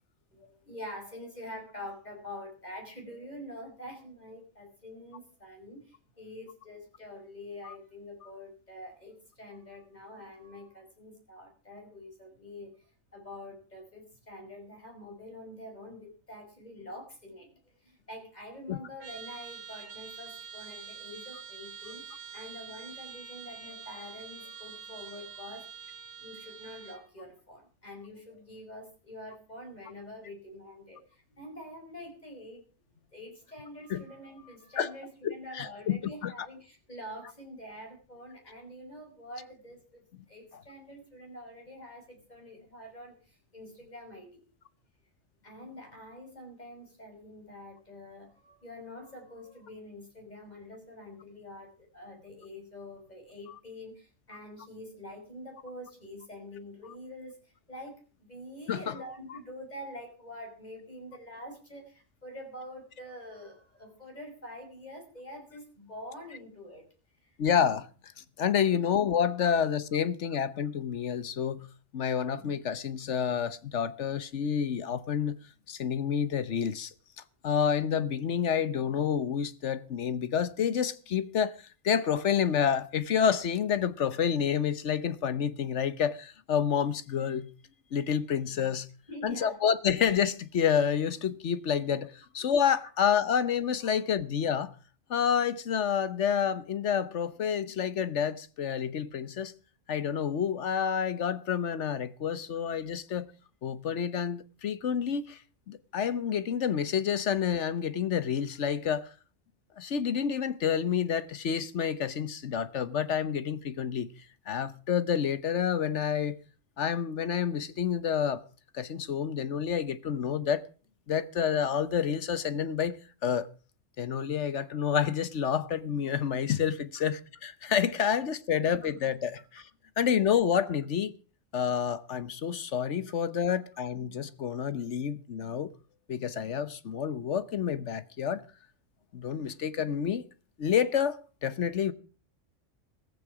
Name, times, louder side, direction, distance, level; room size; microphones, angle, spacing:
voice 1, 0.3-25.7 26.2-44.4 45.4-66.9 67.2-67.4 68.6-68.8 69.4-69.5 89.1-89.6 93.8-94.0 127.7-127.8 128.8-128.9 133.5-133.6, left 1 dB, 35° left, 5.6 m, -46 dB
Trumpet, 19.0-27.1, right 6 dB, 75° right, 2.1 m, -46 dB
voice 2, 35.2-36.3 53.5-53.6 58.7-59.0 59.3-59.4 67.4-67.9 68.4-71.7 71.9-75.4 75.7-76.9 77.4-87.5 87.9-88.9 89.2-94.7 95.1-99.5 99.9-103.3 103.6-105.4 105.7-109.1 109.8-114.1 114.5-116.4 116.8-118.4 118.7-120.6 121.1-123.5 124.0-129.6 130.0-131.1 131.5-135.7 136.1-138.4 139.1-140.2 140.6-141.9, left 8 dB, 70° left, 1.2 m, -29 dB
15.5 x 14.5 x 4.9 m
omnidirectional pair, 1.3 m